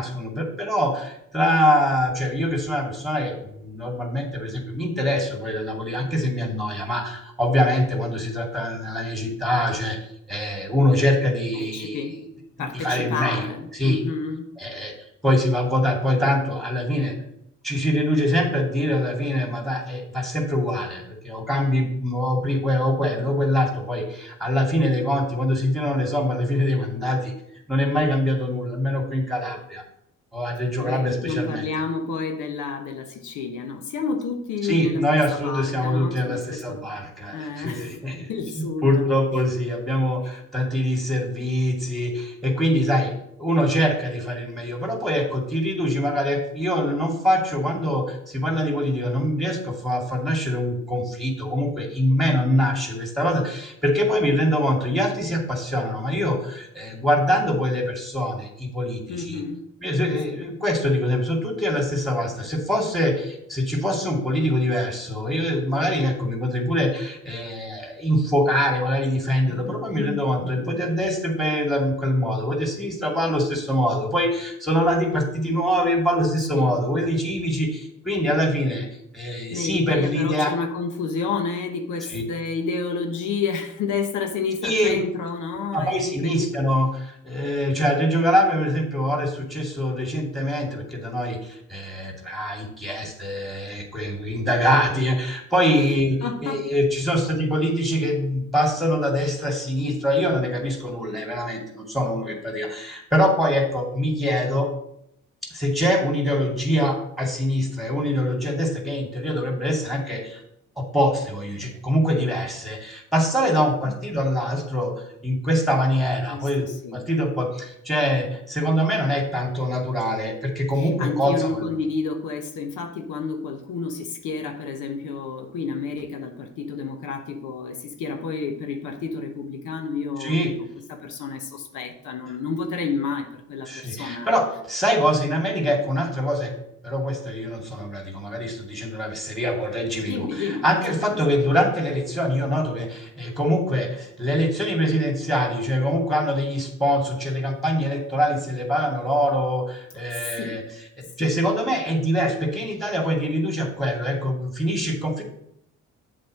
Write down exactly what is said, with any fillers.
Secondo me, però tra cioè io che sono una persona che, mhmm, normalmente per esempio mi interesso poi della poli anche se mi annoia, ma ovviamente quando si tratta nella mia città, cioè, ehm, uno cerca Partecipi, di di di fare il meglio. partecipare. Sì, Mh-mh. ehm, poi si va a votare, poi tanto alla fine ci si riduce sempre a dire alla fine: "Ma da ehm, fa sempre uguale", perché o cambi, mhmm, o pri que o quello o quell'altro, poi alla fine dei conti, quando si tirano le somme alla fine dei mandati non è mai cambiato nulla, almeno qui in Calabria, o a Reggio Calabria Beh, non specialmente. parliamo poi della della Sicilia, no, siamo tutti Sì, nella noi al stessa sud barca, siamo tutti no, nella lo stessa stesso barca, eh, eh, sì, sì. il sud. Purtroppo sì, abbiamo tanti disservizi e quindi sai, uno cerca di fare il meglio, però poi ecco ti riduci magari io non faccio quando si parla di politica, non riesco a fa a far nascere un conflitto, comunque in me non nasce questa cosa, perché poi mi rendo conto gli altri si appassionano, ma io, ehm, guardando poi le persone, i politici, Mh-mh. io se ehm, questo dico sempre, son tutti alla stessa pasta. Se fosse se ci fosse un politico diverso, io magari ecco mi potrei pure, ehm, infuocare, magari difenderlo, però poi mi rendo conto che voti a destra e vai la in quel modo, voti a sinistra va allo stesso modo, poi sono nati partiti nuovi e va allo stesso modo, quelli civici, quindi alla fine, ehm, In sì per Italia però c'è l'idea una confusione, eh, di sì. queste ideologie, destra, sinistra, Sì, centro, no, ma poi si e quindi mischiano, ehm, cioè a Reggio Calabria per esempio ora è successo recentemente, perché da noi, ehm, tra inchieste e que indagati, eh, poi, ehm, ci sono stati politici che, mhmm, passano da destra a sinistra, io non ne capisco nulla, eh, veramente, non sono uno che pratica, però poi ecco, mi chiedo se c'è un'ideologia a sinistra e un'ideologia a destra che in teoria dovrebbero essere anche opposte, voglio dice comunque diverse, passare da un partito all'altro in questa maniera, poi Questo il sì. partito po cioè secondo me non è tanto naturale, perché comunque Anch'io cosa non quel condivido questo. Infatti quando qualcuno si schiera, per esempio qui in America dal Partito Democratico e si schiera poi per il Partito Repubblicano, io dico: sì. "Questa persona è sospetta, non non voterei mai per quella Sì, persona." però sai cosa? In America ecco un'altra cosa è però questa io non sono pratico, magari sto dicendo una fesseria, correggimi tu. Dimmi, dimmi, Anche il dimmi. fatto che durante le elezioni io noto che, ehm, comunque le elezioni presidenziali, cioè comunque hanno degli sponsor, cioè le campagne elettorali se le pagano loro, ehm, Sì, e cioè sì. secondo me è divers perché in Italia poi ti riduci a quello, ecco, finisce il confli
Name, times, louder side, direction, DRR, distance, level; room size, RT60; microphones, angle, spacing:
voice 1, 0.0-10.0 10.3-12.3 12.6-13.4 13.8-14.0 14.6-14.9 15.2-17.1 17.6-27.3 27.7-29.8 30.3-31.6 34.6-38.3 38.6-43.1 43.4-59.4 59.8-78.9 79.1-80.5 82.1-82.2 84.6-85.0 85.7-104.7 105.4-110.4 110.8-121.7 130.2-130.5 133.7-136.5 136.8-150.6 151.0-155.2, equal, ahead, 0 dB, 2.4 m, -24 dB
voice 2, 11.5-12.2 12.6-14.5 30.8-35.0 35.3-36.9 37.3-38.0 38.3-39.0 59.1-59.7 60.3-60.4 69.4-70.8 76.5-76.8 79.5-86.5 95.7-95.8 96.2-96.7 113.8-113.9 115.9-117.0 120.7-130.5 130.9-134.3 140.0-141.0 150.4-150.6 151.2-151.3, left 5 dB, 85° left, 5 dB, 1.0 m, -30 dB
7.6 x 4.0 x 6.4 m, 0.74 s
cardioid pair, 90°, 30 cm